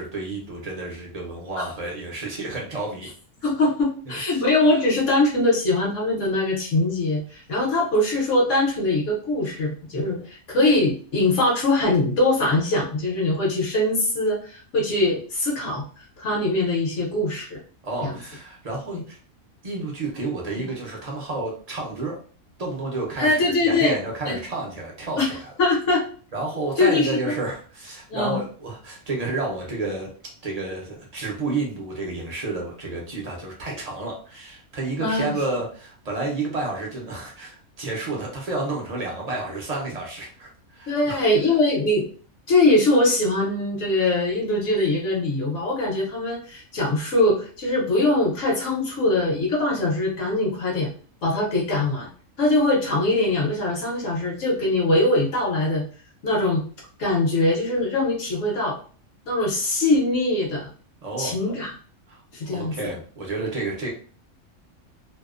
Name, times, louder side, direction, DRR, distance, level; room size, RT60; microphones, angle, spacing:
voice 1, 0.0-3.1 4.3-4.4 17.8-19.2 19.6-22.2 22.6-25.5 26.3-30.1 30.4-41.2 61.0-61.3 62.1-63.9, right 2 dB, 45° right, -1 dB, 0.5 m, -30 dB
voice 2, 3.4-17.6 18.0-18.1 18.9-19.0 20.5-20.6 23.2-24.0 24.3-24.4 25.2-25.3 25.6-26.0 26.8-27.3 28.1-28.4 35.0-35.3 40.9-42.1 42.5-50.9 51.2-52.1 52.4-55.8 56.2-56.6 57.0-58.8 59.3-60.7 61.2-61.7 62.3-62.9, left 2 dB, 65° left, -2 dB, 1.1 m, -22 dB
2.7 x 2.0 x 2.3 m, 0.40 s
omnidirectional pair, 1.5 m